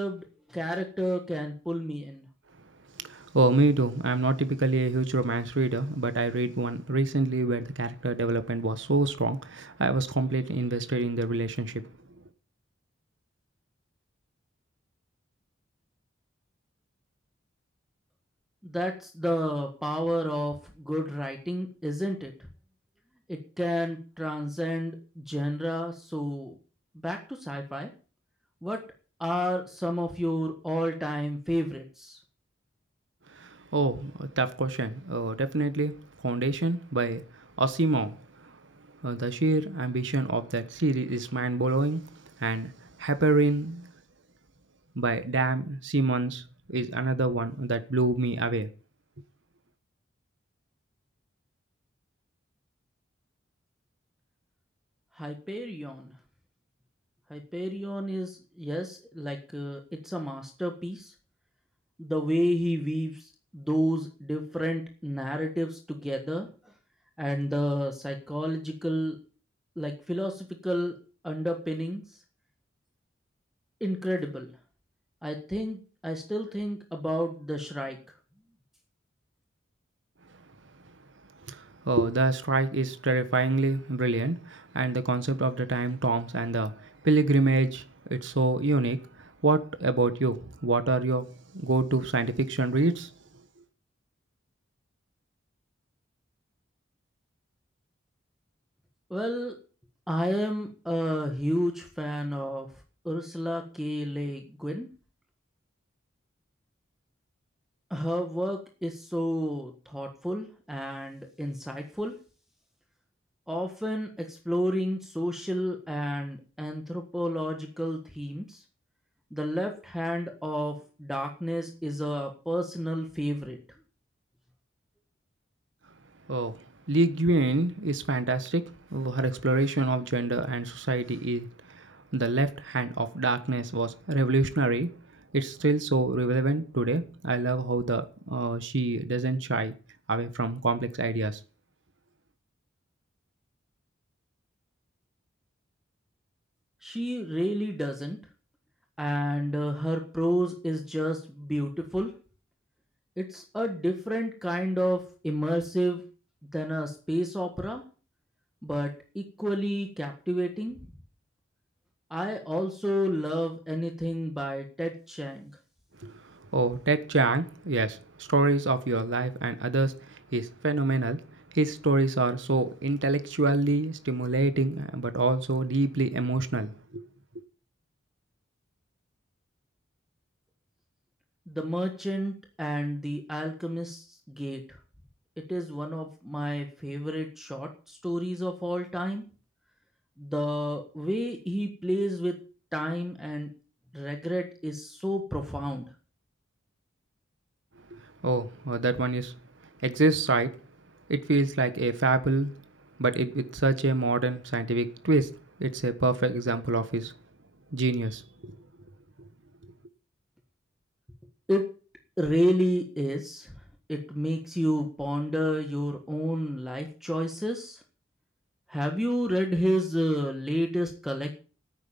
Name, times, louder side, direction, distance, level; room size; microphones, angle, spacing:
voice 1, 0.0-2.3 18.6-22.3 23.3-26.6 27.0-27.9 28.6-28.8 29.2-32.2 55.1-56.1 57.3-61.1 62.0-66.5 67.2-69.2 69.8-71.0 71.2-72.2 73.8-74.5 75.2-78.0 99.1-99.6 100.1-102.7 103.0-104.9 107.9-112.2 113.5-118.6 119.3-123.6 146.8-148.2 149.0-152.1 153.2-156.0 156.5-157.8 158.6-160.8 162.1-165.5 181.5-184.8 185.5-189.2 190.2-192.4 192.7-193.5 193.9-195.9 211.5-211.7 212.2-213.6 213.9-217.8 218.7-221.3, equal, ahead, 1.5 m, -30 dB
voice 2, 3.0-11.8 33.4-38.2 38.4-38.5 39.0-42.0 42.4-43.9 44.9-48.7 81.5-87.8 88.1-93.1 126.3-134.9 135.3-139.7 140.1-141.4 166.0-171.2 171.5-177.0 197.9-199.3 199.8-200.5 201.1-202.5 203.0-205.3 205.6-207.1 207.7-208.5, right 2 dB, 75° right, 1.3 m, -26 dB
9.7 x 9.1 x 8.9 m
head